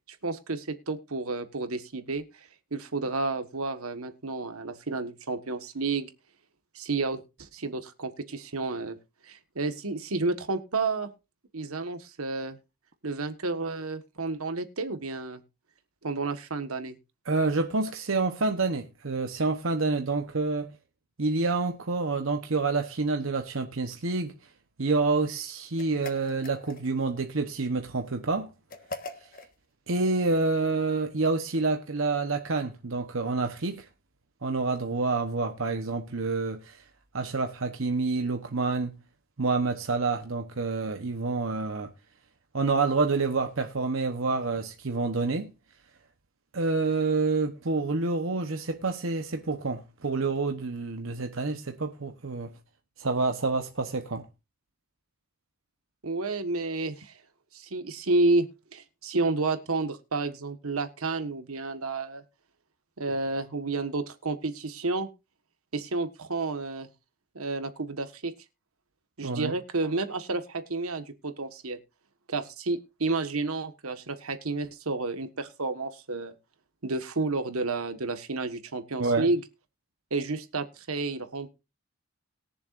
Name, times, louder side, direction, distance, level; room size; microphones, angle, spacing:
voice 1, 0.1-2.2 2.7-6.1 6.7-9.0 9.2-11.1 11.5-12.6 13.0-15.4 16.0-17.0 56.0-57.1 57.5-62.2 63.0-65.1 65.7-66.9 67.3-68.3 69.2-71.8 72.3-76.3 76.8-79.4 80.1-81.5, right 3 dB, 85° right, 1.5 m, -31 dB
voice 2, 17.3-20.8 21.2-24.3 24.8-28.5 29.2-29.3 29.9-33.9 34.4-36.8 37.1-39.0 39.4-41.9 42.5-45.5 46.5-52.5 53.0-54.2 69.2-69.5 79.0-79.3, right 3 dB, 70° right, 1.0 m, -28 dB
sound 1, 25.8-27.1 28.7-29.5, left 3 dB, 40° left, 1.4 m, -41 dB
21.5 x 7.1 x 2.5 m
head